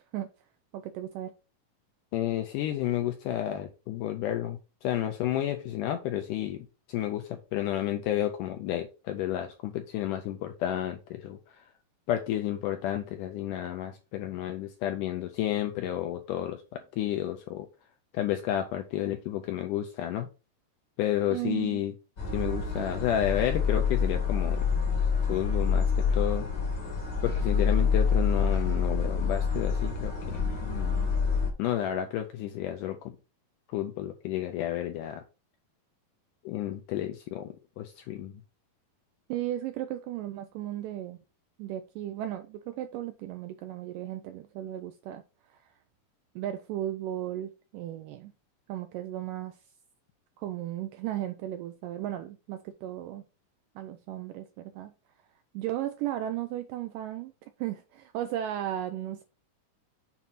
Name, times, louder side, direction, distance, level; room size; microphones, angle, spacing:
voice 1, 0.7-1.3 21.3-21.8 39.3-41.2 41.6-45.2 45.5-45.7 46.4-48.3 48.7-49.6 50.4-53.2 53.8-54.9 55.5-57.3 57.6-59.2, right 12 dB, 85° right, 1.9 m, -35 dB
voice 2, 2.1-11.7 12.1-17.7 18.1-20.3 21.0-21.9 22.3-24.6 25.2-26.5 27.2-31.1 31.6-33.2 33.7-35.2 36.4-38.3, left 12 dB, 80° left, 1.9 m, -31 dB
sound 1, 22.2-31.5, left 5 dB, 55° left, 1.2 m, -27 dB
7.2 x 2.7 x 5.7 m
omnidirectional pair, 4.3 m